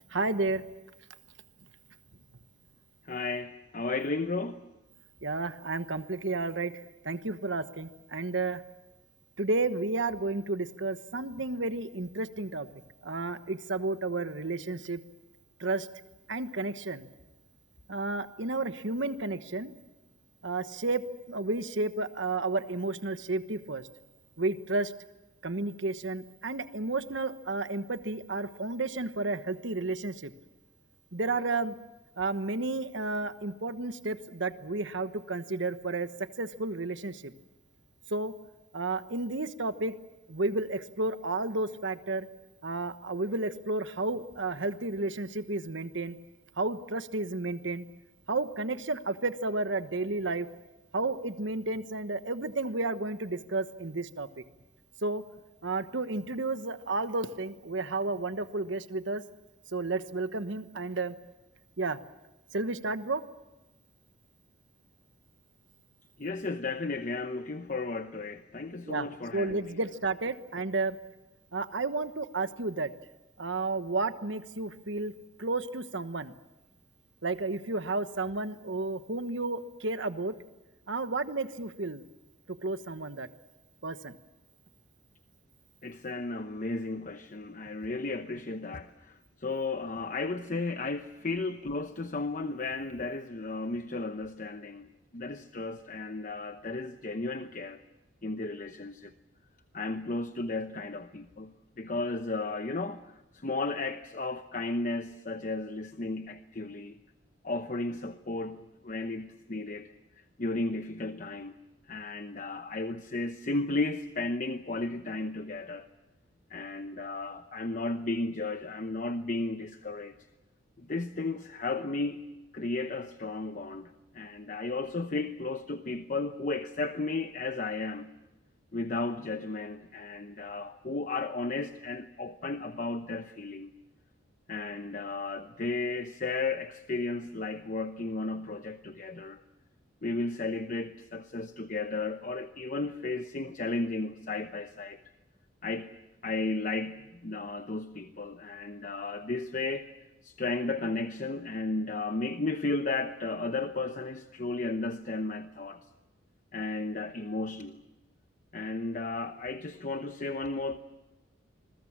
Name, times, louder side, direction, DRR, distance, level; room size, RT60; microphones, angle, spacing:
voice 1, 0.1-0.6 5.2-8.6 9.4-12.7 13.0-15.0 15.6-15.9 16.3-17.1 17.9-19.7 20.4-21.0 21.3-23.9 24.4-24.9 25.4-30.3 31.1-31.7 32.2-36.1 36.4-37.3 38.1-38.3 38.7-39.9 40.3-42.3 42.6-46.2 46.6-47.8 48.3-50.5 50.9-54.3 55.0-55.2 55.6-59.2 59.7-61.1 61.8-62.0 62.5-63.2 68.9-69.1 69.3-71.0 71.5-72.9 73.4-75.1 75.4-76.3 77.2-80.3 80.9-82.0 82.5-83.3 83.8-84.2, right 3 dB, 70° right, 10 dB, 1.2 m, -32 dB
voice 2, 3.0-4.6 66.2-69.8 85.8-94.9 95.1-97.8 98.2-99.1 99.7-103.1 103.4-107.0 107.4-109.9 110.4-111.6 111.9-115.9 116.5-120.1 120.8-122.3 122.5-128.1 128.7-133.7 134.5-139.4 140.0-145.0 145.6-145.9 146.2-149.9 150.2-155.8 156.5-157.8 158.5-160.8, left 3 dB, 40° left, 8 dB, 0.9 m, -34 dB
27.0 x 22.0 x 7.4 m, 1.1 s
head